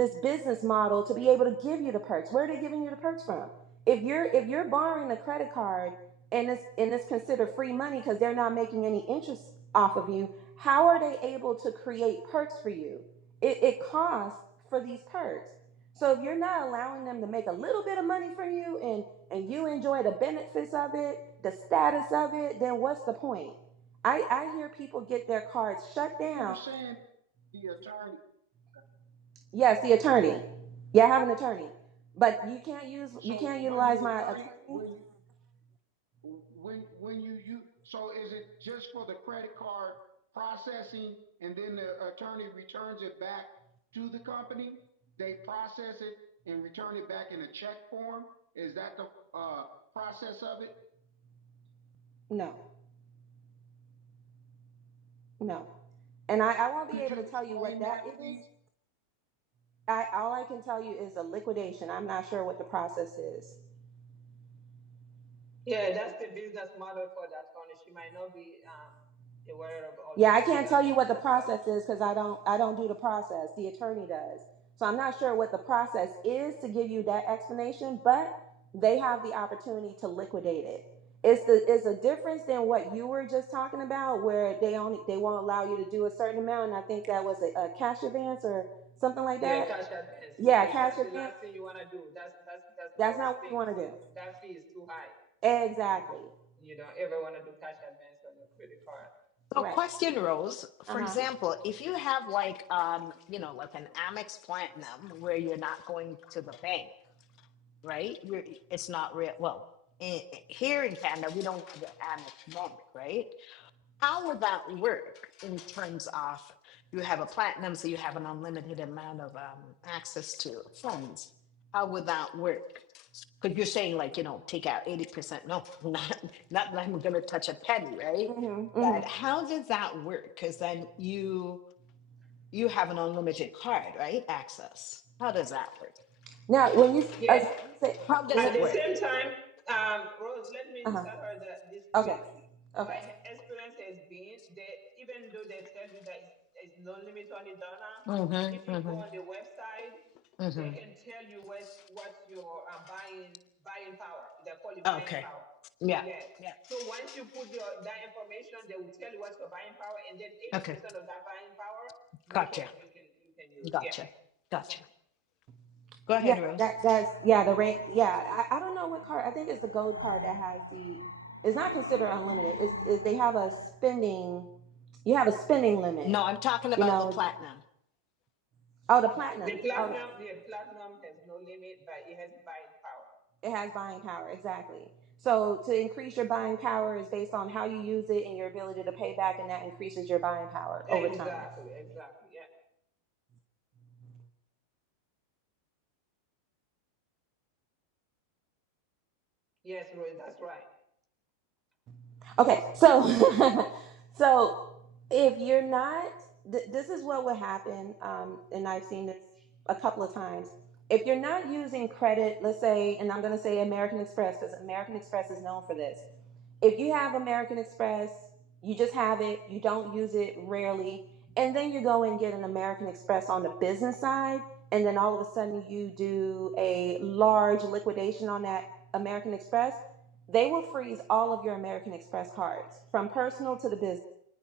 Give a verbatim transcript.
this business model to be able to give you the perks. Where are they giving you the perks from? If you're if you're borrowing a credit card and it's and it's considered free money because they're not making any interest off of you, how are they able to create perks for you? It, it costs for these perks. So if you're not allowing them to make a little bit of money from you and, and you enjoy the benefits of it, the status of it, then what's the point? I, I hear people get their cards shut down. You're saying the attorney. Yes, the attorney. Yeah, I have an attorney. But you can't use you so can't utilize you my attorney. When, when when you you so is it just for the credit card processing and then the attorney returns it back to the company? They process it and return it back in a check form? Is that the uh, process of it? No. No. And I, I won't be able to tell you what that is. I, all I can tell you is a liquidation. I'm not sure what the process is. Yeah, that's the business model for that attorney. She might not be um, aware of all. Yeah, I can't tell you what the process is because I don't I don't do the process. The attorney does. So I'm not sure what the process is to give you that explanation, but they have the opportunity to liquidate it. It's the it's a difference than what you were just talking about, where they only they won't allow you to do a certain amount. And I think that was a, a cash advance or something like that. Yeah, cash advance. Yeah, yeah, cash that's advance. That's the last thing you want to do. That's that's that's, that's not what you want to do. That fee is too high. Exactly. You don't ever want to do cash advance on your credit card. So right. Question, Rose, for uh-huh. example, if you have like, um, you know, like an Amex Platinum where you're not going to the bank, right? You're, it's not real. Well, in, here in Canada, we don't have the Amex Bank, right? How would that work in terms of you have a Platinum, so you have an unlimited amount of um, access to funds? How would that work? Because you're saying like, you know, take out eighty percent. No, not, not that I'm going to touch a penny, right? Mm-hmm, but mm-hmm. How does that work? Because then you you have an unlimited card, right? Access. How does that work? Now, when you yeah. uh, say, how does At it work? At the same time, um, Rose, let me uh-huh. tell her that this okay. Okay. My experience has been that even though they tell you that it's no limit on the dollar, mm-hmm, if you mm-hmm. go on the website, mm-hmm. they can tell you what what's your uh, buying buying power. They call it buying okay. power. Yeah. yeah. Yeah. So once you put your that information, they will tell you what's your buying power, and then eighty okay. percent of that buying power. Gotcha. You can, you can use. Gotcha. Yeah. Gotcha. Go ahead, yeah, Rose. That, that's yeah. The rate. Yeah. I, I don't know what card. I think it's the gold card that has the. It's not considered unlimited. It's, it's they have a spending. You have a spending limit. No, I'm talking about you know, the platinum. Oh, the platinum. The platinum, oh. the platinum has no limit, but it has buying power. It has buying power, exactly. So to increase your buying power is based on how you use it and your ability to pay back, and that increases your buying power over time. Exactly, exactly, yeah. Yes, Roy, that's right. Okay, so so if you're not, th- this is what would happen, um, and I've seen this a couple of times. If you're not using credit, let's say, and I'm going to say American Express, because American Express is known for this. If you have American Express, you just have it, you don't use it rarely, and then you go and get an American Express on the business side, and then all of a sudden you do a large liquidation on that American Express, they will freeze all of your American Express cards from personal to the business.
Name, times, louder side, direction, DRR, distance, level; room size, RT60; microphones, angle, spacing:
voice 1, 0.0-3.5 3.9-5.9 6.3-9.4 9.7-10.3 10.6-13.0 13.4-14.3 14.7-15.4 16.0-19.0 19.3-21.2 21.4-23.5 24.0-26.6 29.5-30.5 30.9-31.7 32.2-34.3 34.7-34.8 52.3-52.6 55.4-55.7 56.3-58.3 59.9-63.4 70.2-74.4 74.8-78.3 78.7-80.8 81.2-88.6 89.0-89.6 90.4-91.3 93.0-93.9 95.4-96.3 99.5-99.7 100.9-101.2 128.4-129.0 136.3-137.4 137.8-138.0 138.3-138.5 140.8-141.0 141.9-142.2 142.7-143.0 166.2-171.0 171.4-174.5 175.1-176.1 176.8-177.1 178.9-179.5 179.8-179.9 183.4-184.8 185.2-191.3 202.2-204.6 205.1-206.1 206.4-209.2 209.7-210.5 210.9-215.9 216.6-218.1 218.6-221.0 221.4-224.4 224.7-228.6 228.9-229.7 230.3-232.7 232.9-234.0, right 9 dB, 30° right, 9 dB, 1.3 m, -29 dB
voice 2, 26.4-27.0 27.5-28.2 33.2-35.0 36.2-39.9 40.3-43.4 43.9-44.8 45.2-46.1 46.4-48.2 48.5-49.6 49.9-50.7 56.9-58.5, right 7 dB, 65° right, 9 dB, 1.5 m, -39 dB
voice 3, 65.7-68.9 69.5-70.2 70.6-70.8 71.3-71.5 89.4-95.1 96.0-96.2 96.6-99.1 137.2-137.5 138.4-139.4 139.7-142.2 142.8-146.3 146.5-148.0 148.5-150.0 150.6-155.4 156.0-156.3 156.7-161.9 162.3-162.7 163.0-163.9 179.4-183.1 190.9-192.5 199.6-200.7, right 3 dB, 15° right, 6 dB, 5.2 m, -40 dB
voice 4, 99.5-106.9 107.8-109.6 110.0-113.7 114.0-121.3 121.7-122.6 122.9-128.3 128.8-131.6 132.5-135.9 138.1-138.7 148.1-149.0 150.4-150.8 152.0-152.1 154.8-155.3 155.8-156.1 156.4-157.2 160.5-160.8 162.3-162.7 163.6-164.1 164.5-164.9 166.1-166.6 176.0-177.6, left 14 dB, 40° left, 13 dB, 1.0 m, -33 dB
sound 1, 166.8-173.7, left 1 dB, 85° left, 1.0 m, -39 dB
29.0 x 24.5 x 4.4 m, 0.70 s
figure-of-eight pair, 90°, 0 cm